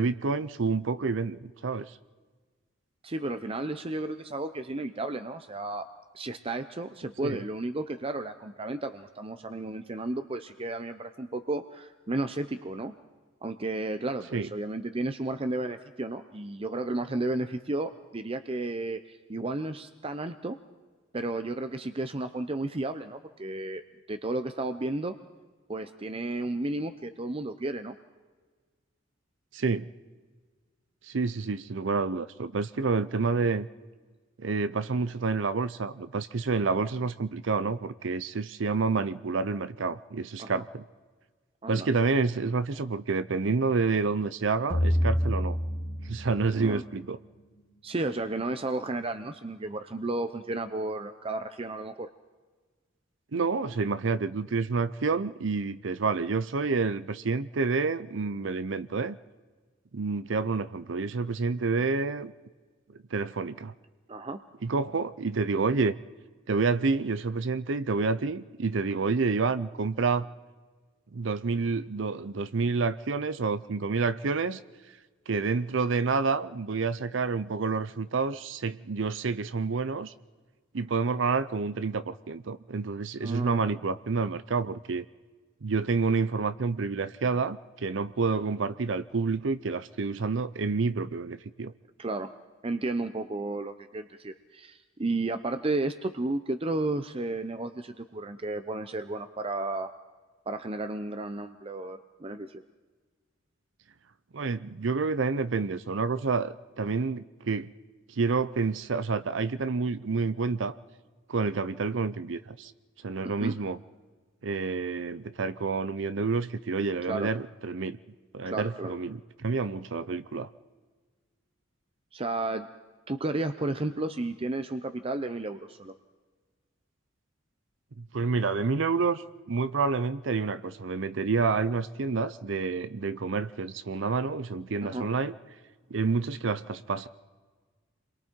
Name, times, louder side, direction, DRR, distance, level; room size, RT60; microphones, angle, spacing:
voice 1, 0.0-1.9 7.2-7.4 14.3-14.5 29.5-29.9 31.1-33.7 34.4-40.8 41.7-45.6 46.0-47.2 53.3-59.2 59.9-62.3 63.1-63.7 64.6-65.9 66.5-70.3 71.1-74.6 75.3-80.1 80.7-85.1 85.6-91.7 104.3-107.7 108.2-110.7 111.3-112.7 113.0-113.8 114.4-118.0 118.3-120.5 128.0-135.3 135.9-137.1, right 4 dB, 70° right, 14 dB, 0.6 m, -28 dB
voice 2, 3.0-5.9 6.1-12.9 13.4-20.6 21.1-23.8 24.1-25.2 25.7-28.0 40.4-40.6 41.6-41.9 46.5-46.8 47.8-52.1 64.1-64.4 83.2-83.6 92.0-92.3 92.6-99.9 100.5-102.6 113.2-113.6 117.0-117.3 118.4-119.0 122.1-122.7 123.1-125.9 134.8-135.1, right 2 dB, 30° right, 9 dB, 0.7 m, -33 dB
sound 1, 44.7-46.9, equal, 50° left, 2.1 m, -28 dB
28.5 x 22.5 x 4.5 m, 1.4 s
head